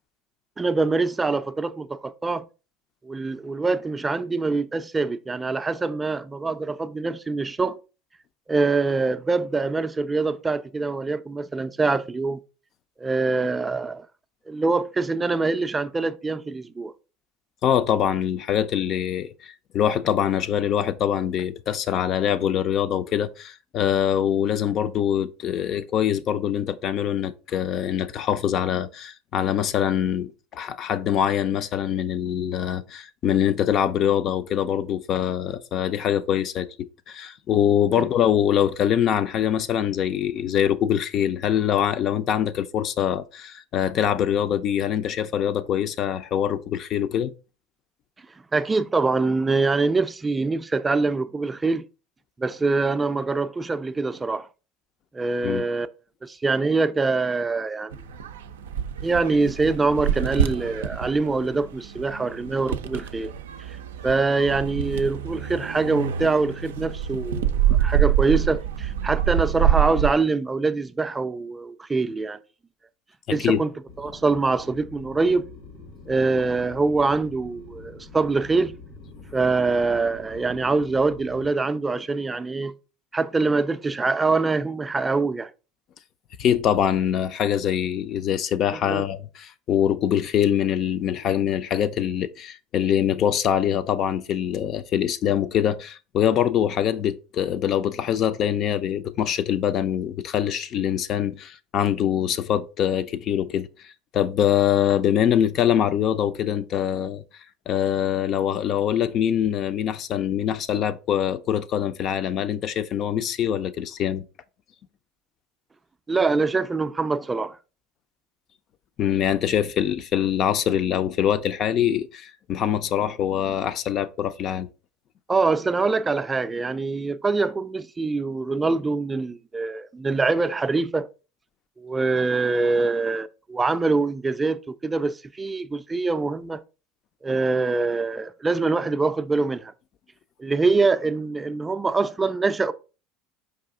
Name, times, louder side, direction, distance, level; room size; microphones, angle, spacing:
voice 1, 0.6-2.4 3.0-7.8 8.5-12.4 13.0-14.1 14.5-16.9 38.0-38.1 48.5-51.8 52.4-54.5 55.1-55.9 56.2-57.9 59.0-63.3 63.6-63.8 64.0-72.4 73.3-73.7 74.0-75.4 76.1-78.7 79.3-82.7 83.1-85.5 88.9-89.0 116.1-117.6 125.3-131.1 131.8-136.6 137.2-139.7 140.4-142.7, right 3 dB, 20° right, 0.4 m, -24 dB
voice 2, 17.6-36.7 37.1-47.3 55.4-55.6 73.3-73.6 86.4-107.2 107.7-114.2 119.0-124.7, left 10 dB, 50° left, 0.4 m, -24 dB
sound 1, 57.9-70.1, right 10 dB, 90° right, 0.3 m, -26 dB
sound 2, 73.9-81.5, left 3 dB, 90° left, 1.3 m, -45 dB
4.8 x 2.6 x 3.6 m
hypercardioid pair, 90°, 0 cm